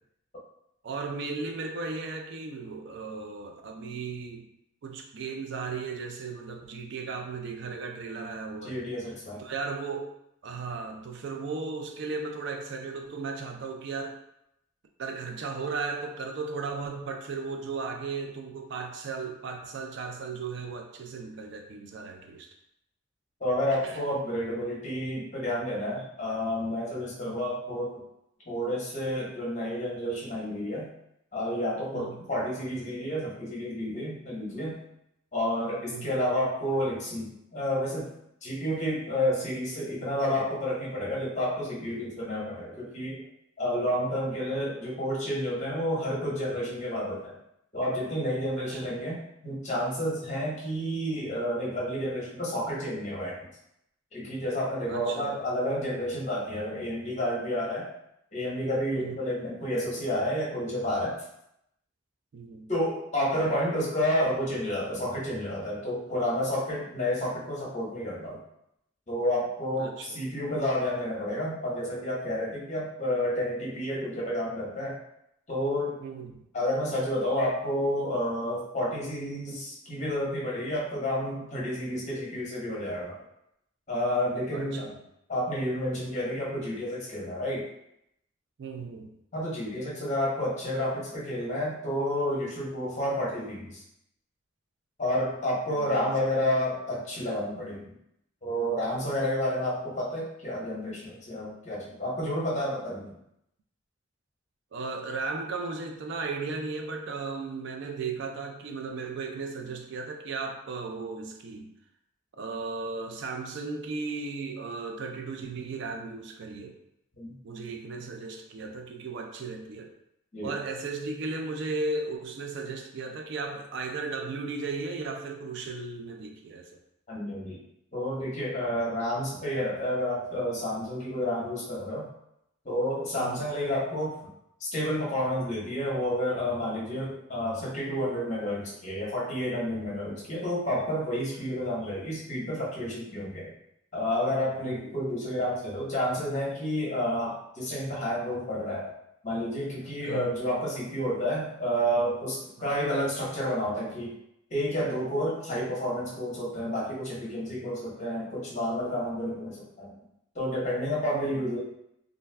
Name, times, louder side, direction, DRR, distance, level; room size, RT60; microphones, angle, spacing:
voice 1, 0.8-4.5 4.8-8.8 9.4-10.1 10.4-14.2 15.0-22.5 23.8-24.0 27.3-27.4 31.9-32.2 35.9-36.2 48.6-49.0 54.9-55.3 58.9-59.2 62.3-62.7 69.8-70.2 76.0-76.4 84.5-85.0 88.6-89.1 95.7-96.1 104.7-111.7 112.4-116.8 117.4-119.9 120.4-126.8 133.2-133.4 144.6-145.0 150.0-150.4 152.6-152.7 161.2-161.5, right 4 dB, 60° right, 3 dB, 0.4 m, -36 dB
voice 2, 8.6-9.4 23.4-28.0 28.5-30.9 31.3-34.8 35.3-38.1 38.4-43.2 43.6-47.4 47.7-53.5 54.1-57.9 58.3-61.2 62.7-68.4 69.1-75.0 75.5-76.0 76.5-83.2 83.9-84.9 85.3-87.7 89.3-93.8 95.0-97.9 98.4-103.1 117.1-117.3 120.3-120.5 127.1-127.6 127.9-132.1 132.6-134.2 134.6-143.5 143.9-148.9 149.2-154.1 154.5-159.9 160.3-161.6, equal, 35° left, -5 dB, 0.9 m, -30 dB
2.5 x 2.3 x 3.3 m, 0.78 s
head